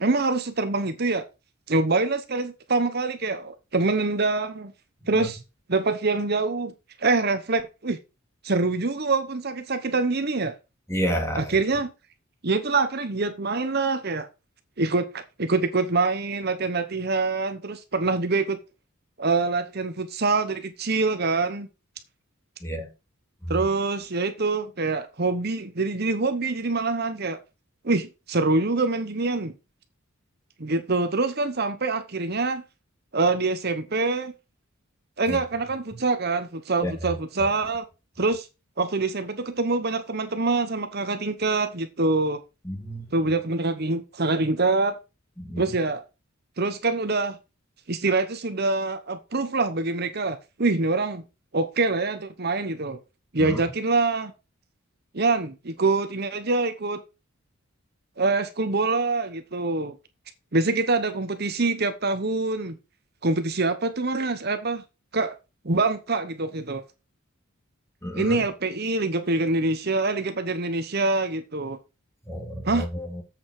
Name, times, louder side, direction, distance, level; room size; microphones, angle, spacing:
voice 1, 0.0-1.3 1.7-4.7 5.1-5.4 5.7-6.7 7.0-8.0 8.4-10.5 11.3-11.9 12.4-14.3 14.8-18.6 19.2-21.7 23.5-27.4 27.8-29.5 30.6-32.6 33.1-34.3 35.2-37.8 38.2-38.5 38.8-42.4 43.1-45.0 45.6-46.0 46.6-47.4 47.9-51.2 51.5-53.0 53.3-54.3 55.1-57.0 58.2-60.0 60.5-62.8 63.2-64.8 65.1-65.3 65.6-66.8 68.2-71.8 72.6-72.9, right 3 dB, 50° right, 1.1 m, -25 dB
voice 2, 10.9-11.5 22.6-22.9 23.5-23.7 35.3-35.4 36.8-36.9 37.4-37.5 42.6-43.1 45.4-45.7 53.4-53.6 68.0-68.4 72.3-73.2, equal, 15° left, 2.3 m, -30 dB
7.9 x 7.2 x 4.9 m
head